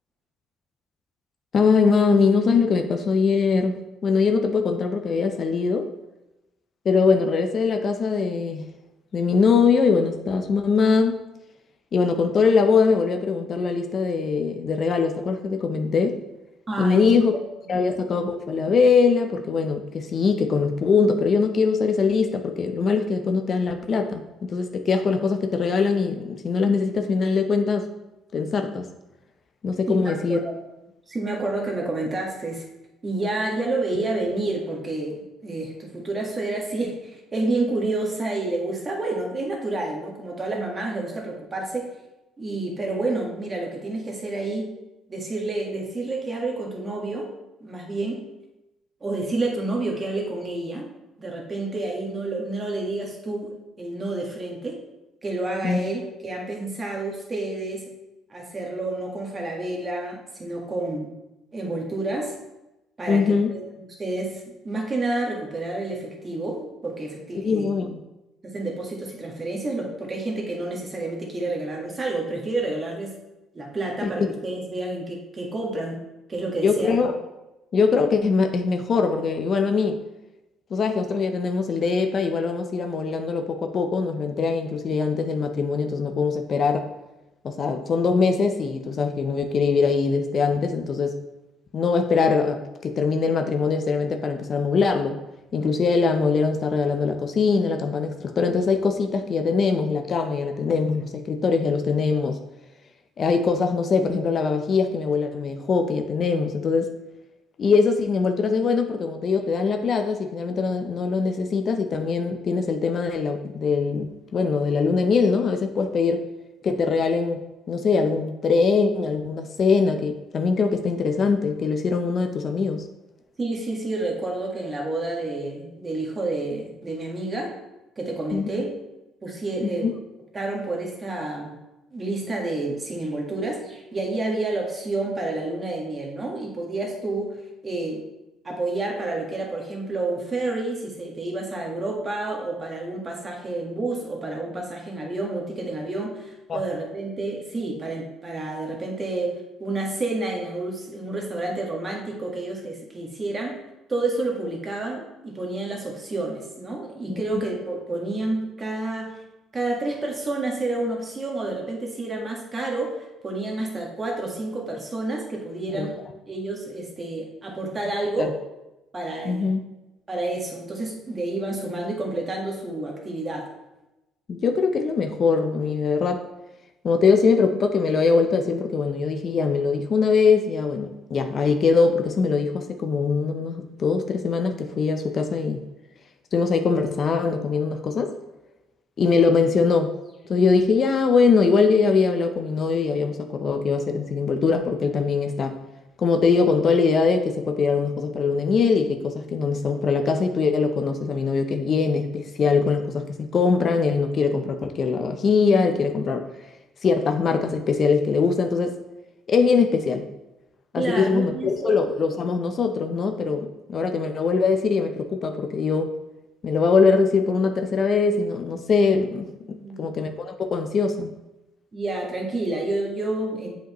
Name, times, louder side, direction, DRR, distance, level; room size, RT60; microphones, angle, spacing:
voice 1, 1.5-3.8 4.0-5.9 6.8-8.7 9.1-11.2 11.9-16.2 16.8-17.3 17.7-27.9 28.3-28.9 29.6-30.4 55.6-55.8 63.1-63.5 67.4-68.0 74.0-74.1 76.6-77.1 77.7-80.0 80.7-86.9 87.4-91.2 91.7-95.2 95.5-102.4 103.2-106.9 107.6-116.2 116.6-117.4 117.7-122.8 128.3-128.5 129.6-129.9 146.5-146.6 157.1-157.4 165.7-165.9 168.2-168.3 169.2-169.6 174.3-176.2 176.8-185.6 186.3-188.1 189.0-189.9 190.3-195.6 196.0-206.2 206.8-208.7 209.3-210.1 210.7-215.9 216.4-219.3 219.8-221.1, left 5 dB, 45° left, 5 dB, 0.6 m, -22 dB
voice 2, 16.7-17.1 17.6-17.8 29.9-30.6 31.1-32.6 33.0-41.9 42.4-44.7 45.1-47.3 47.6-48.2 49.0-50.9 51.2-54.8 55.2-57.8 58.3-61.1 61.5-62.3 63.0-63.6 64.0-67.7 68.4-73.1 73.5-76.0 76.3-77.0 123.4-127.5 128.0-128.7 129.2-129.9 130.3-131.5 131.9-137.4 137.6-138.0 138.4-153.5 153.9-159.2 159.5-166.0 166.3-168.3 168.9-169.5 170.1-173.5 210.8-211.7 219.4-219.9 221.7-223.5, right 2 dB, 30° right, 0 dB, 1.5 m, -29 dB
7.6 x 5.1 x 3.0 m, 0.98 s
cardioid pair, 105°, 0 cm